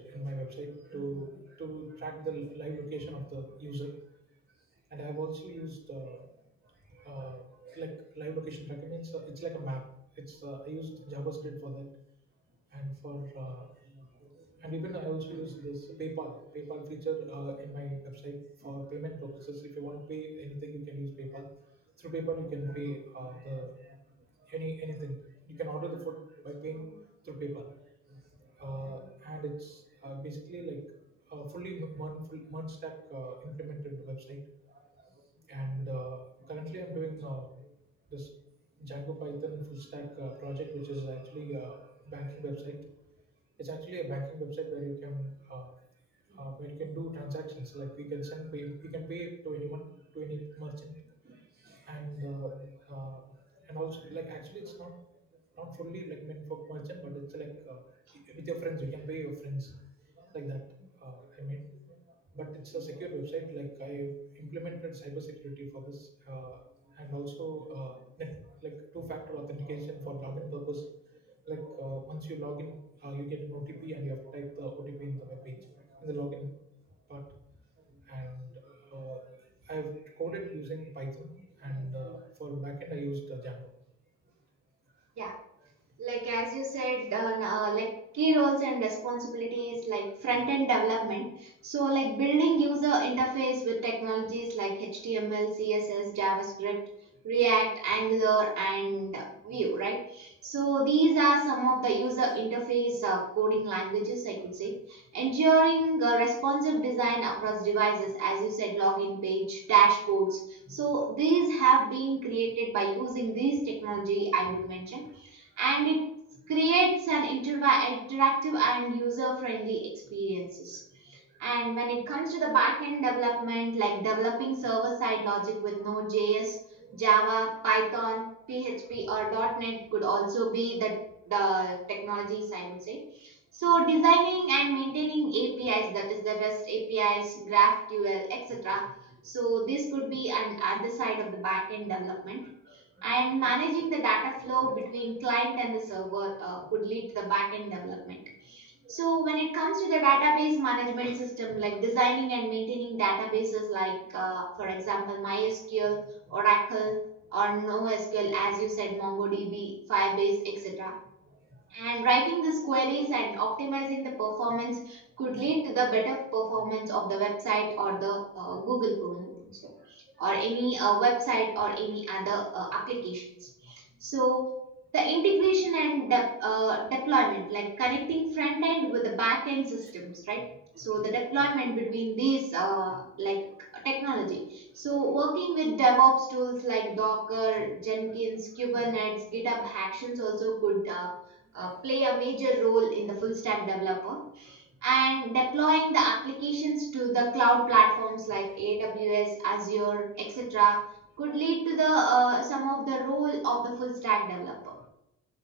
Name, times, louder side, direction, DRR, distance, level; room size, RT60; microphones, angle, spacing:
voice 1, 0.0-3.9 4.9-6.2 7.0-9.8 10.3-11.9 12.7-13.7 14.2-14.3 14.6-18.0 18.2-18.3 18.6-21.4 22.0-23.9 24.5-25.1 25.4-27.0 27.2-27.6 28.6-30.8 31.3-34.4 35.5-37.5 38.1-38.3 38.8-42.7 43.6-45.7 46.3-49.8 50.1-50.9 51.2-51.3 51.6-53.2 53.7-54.9 55.6-57.8 58.3-59.7 60.2-60.6 61.0-61.6 61.9-62.0 62.3-66.6 67.0-68.3 68.6-70.9 71.5-72.8 73.0-75.6 75.9-76.5 77.1-77.2 78.1-79.2 79.7-79.9 80.2-81.3 81.6-83.6 90.4-90.5 97.3-97.4 99.5-99.6 102.2-102.3 105.1-105.2 110.7-110.8 116.0-116.1 125.7-126.1 126.7-127.0 130.0-130.1 141.9-142.0 142.4-143.2 143.9-144.1 144.4-144.8 145.2-145.3 146.6-146.7 148.8-149.1 154.6-154.8 155.8-156.0 156.2-156.3 165.3-165.5 165.8-165.9 168.5-168.6 170.1-170.3 179.8-180.1 180.7-181.4 182.9-183.0 183.3-183.6 183.9-184.0 184.9-185.1 187.5-187.6 188.0-188.2 188.7-188.9 193.7-194.0 196.5-196.6 198.4-198.5, right 2 dB, 30° right, -3 dB, 3.1 m, -40 dB
voice 2, 86.0-87.9 88.1-96.8 97.2-110.4 110.7-116.0 116.5-120.8 121.1-126.6 126.9-130.9 131.3-131.7 132.0-133.3 133.5-138.8 139.2-142.4 143.0-148.2 148.5-156.0 156.3-157.0 157.3-160.9 161.7-169.3 170.2-174.4 174.9-180.4 180.8-183.4 183.8-191.1 191.5-200.8 201.2-204.7, right 4 dB, 65° right, -3 dB, 2.5 m, -28 dB
6.9 x 6.9 x 4.9 m, 0.77 s
cardioid pair, 90°, 30 cm